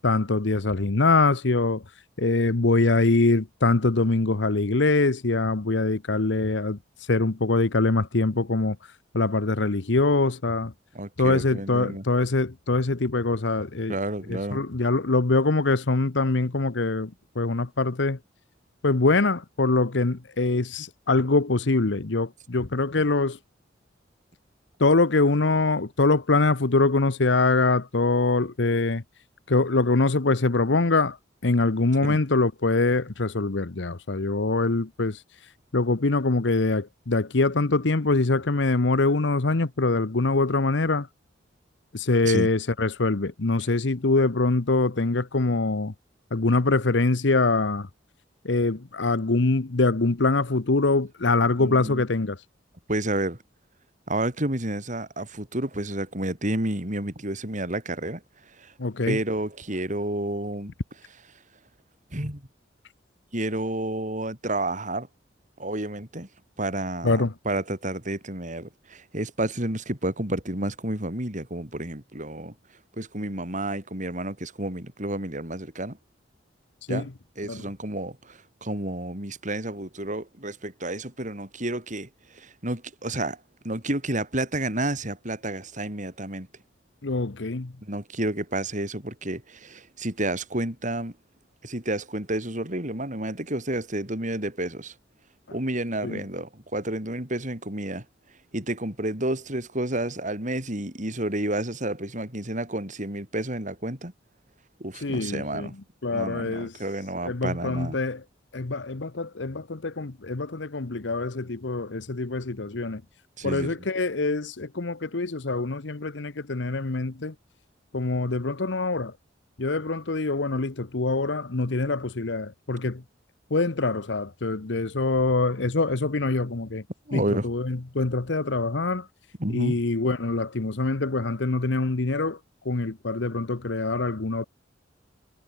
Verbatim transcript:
tantos días al gimnasio, eh, voy a ir tantos domingos a la iglesia, voy a dedicarle a hacer un poco, dedicarle más tiempo como a la parte religiosa, Ok, todo ok, ese, to- entiendo. todo, ese, todo ese tipo de cosas. Eh, Claro, eso claro. ya lo- los veo como que son también como que, pues, unas partes, pues, buenas, por lo que es algo posible. Yo, yo creo que los todo lo que uno, todos los planes a futuro que uno se haga, todo eh, que, lo que uno se, pues, se proponga, en algún Sí. momento lo puede resolver ya. O sea, yo el, pues, lo que opino como que de, a- de aquí a tanto tiempo, si sea que me demore uno o dos años, pero de alguna u otra manera Sí. se, se resuelve. No sé si tú de pronto tengas como alguna preferencia, eh, algún, de algún plan a futuro, a largo plazo que Mm, tengas. Pues a ver, ahora que lo mencionas a, a futuro, pues o sea, como ya tiene mi, mi objetivo es terminar la carrera, Ok, pero quiero, quiero trabajar, obviamente, para, claro. para tratar de tener espacios en los que pueda compartir más con mi familia, como por ejemplo, pues con mi mamá y con mi hermano, que es como mi núcleo familiar más cercano. ¿Ya? Sí, Esos claro. son como, como mis planes a futuro respecto a eso, pero no quiero que, no, qui- o sea, no quiero que la plata ganada sea plata gastada inmediatamente. Ok, No quiero que pase eso porque si te das cuenta, si te das cuenta, eso es horrible, mano. Imagínate que usted gaste dos millones de pesos, un millón en sí, arriendo, cuatrocientos mil pesos en comida y te compré dos, tres cosas al mes y, y sobrevivas hasta la próxima quincena con cien mil pesos en la cuenta. Uf, no sé, sí, mano. sí, No, no, claro, no, creo que no es, va es para nada. bastante, es, ba- es bastante, es bastante, com- es bastante complicado ese tipo, ese tipo de situaciones. Sí, Por sí, eso es sí. que es, es como que tú dices, o sea, uno siempre tiene que tener en mente, como de pronto no ahora. Yo de pronto digo, bueno, listo, tú ahora no tienes la posibilidad, porque puede entrar, o sea, de de eso, eso, eso opino yo, como que, listo, Obvio. tú, tú entraste a trabajar. Ujú. Y bueno, lastimosamente, pues antes no tenías un dinero con el cual de pronto crear alguna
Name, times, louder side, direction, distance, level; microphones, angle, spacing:
voice 1, 0.0-1.8 2.2-10.7 11.2-13.9 14.3-18.2 18.8-23.4 24.8-29.0 29.5-31.2 31.4-41.1 41.9-45.9 46.3-47.9 48.4-52.4 58.8-59.2 67.0-67.3 76.9-77.1 77.5-77.7 87.0-87.7 96.0-96.2 104.9-105.7 106.0-106.8 107.2-108.2 108.5-113.0 113.4-117.3 117.9-119.1 119.6-123.0 123.5-126.8 127.1-129.1 129.5-132.4 132.6-134.4, left 3 dB, 75° left, 1.0 m, -24 dB
voice 2, 10.9-12.0 13.9-14.6 32.0-32.2 42.2-42.5 51.6-52.0 52.9-53.4 54.1-58.2 58.6-58.7 59.1-60.7 62.1-62.4 63.3-65.1 65.6-66.3 66.6-72.5 73.0-76.0 76.9-77.1 77.4-82.1 82.3-83.4 83.6-86.5 87.8-91.1 91.6-94.9 95.5-98.0 98.5-104.1 104.8-105.7 106.1-108.0 113.4-113.7 127.1-127.5 129.4-129.8, right 1 dB, 45° right, 5.9 m, -30 dB
head